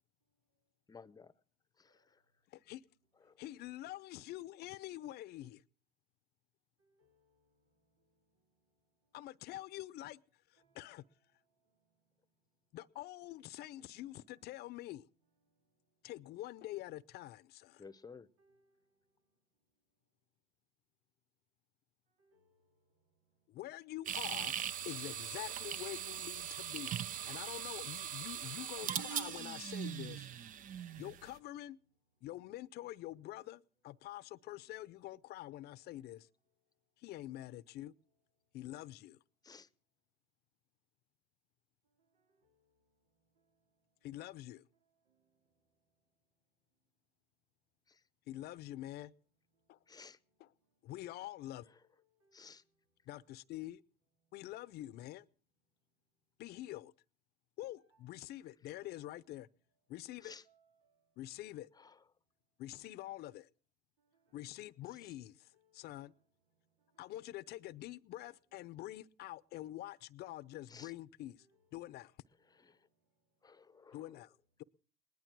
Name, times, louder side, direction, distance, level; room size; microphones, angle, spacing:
voice 1, 0.9-1.3 1.8-2.0 17.8-18.3 39.4-39.7 47.9-48.0 49.9-50.2 52.3-52.6 60.2-60.4 61.8-61.9 70.7-70.9 72.7-72.8 73.4-74.0, left 5 dB, 20° left, 0.8 m, -54 dB
voice 2, 2.5-2.8 3.4-5.6 9.1-10.2 10.5-11.0 12.7-15.1 16.0-17.8 23.5-24.6 24.8-30.3 30.9-31.8 32.2-36.3 37.0-37.9 38.5-39.2 44.0-44.6 48.3-49.1 49.7-49.8 50.4-50.5 50.8-51.7 53.1-53.8 54.3-55.2 56.4-56.9 57.6-59.5 59.9-60.3 61.2-61.7 62.6-63.5 64.3-66.1 67.0-71.5 71.7-72.1 73.9-74.6, left 15 dB, 60° left, 0.7 m, -46 dB
voice 3, 6.8-7.4 17.8-18.0 18.4-18.7 22.2-22.6 30.7-30.8 42.4-42.6 52.2-52.4 65.7-65.8, left 1 dB, 90° right, 2.7 m, -73 dB
sound 1, 24.1-31.3, right 9 dB, 45° right, 0.7 m, -40 dB
19.5 x 12.0 x 6.1 m
supercardioid pair, 95°, 19 cm